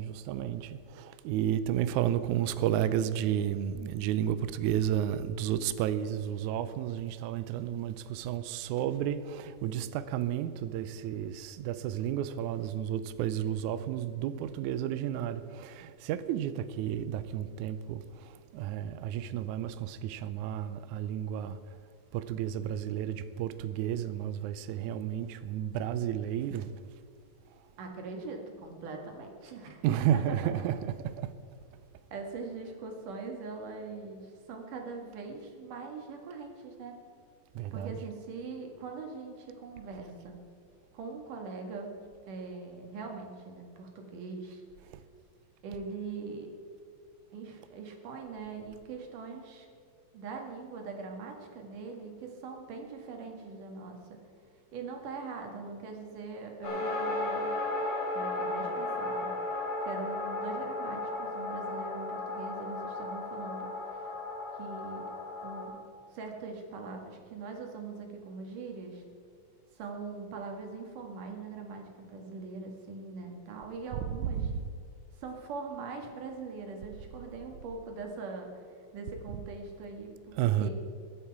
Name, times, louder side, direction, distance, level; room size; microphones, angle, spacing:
voice 1, 0.0-21.6 22.1-26.7 29.8-31.3 37.6-38.0 73.9-74.6 80.3-80.7, right 10 dB, 85° right, 1.7 m, -32 dB
voice 2, 27.8-30.4 32.1-36.9 37.7-40.4 40.9-41.9 42.3-44.6 45.6-46.6 47.3-49.7 50.1-54.2 54.7-57.6 58.2-59.3 59.8-64.1 64.6-65.1 65.4-65.8 66.1-69.0 69.7-74.5 75.2-80.7, right 4 dB, 65° right, 3.3 m, -42 dB
sound 1, 56.6-65.6, left 2 dB, 55° left, 5.4 m, -35 dB
21.5 x 8.8 x 4.8 m
omnidirectional pair, 4.1 m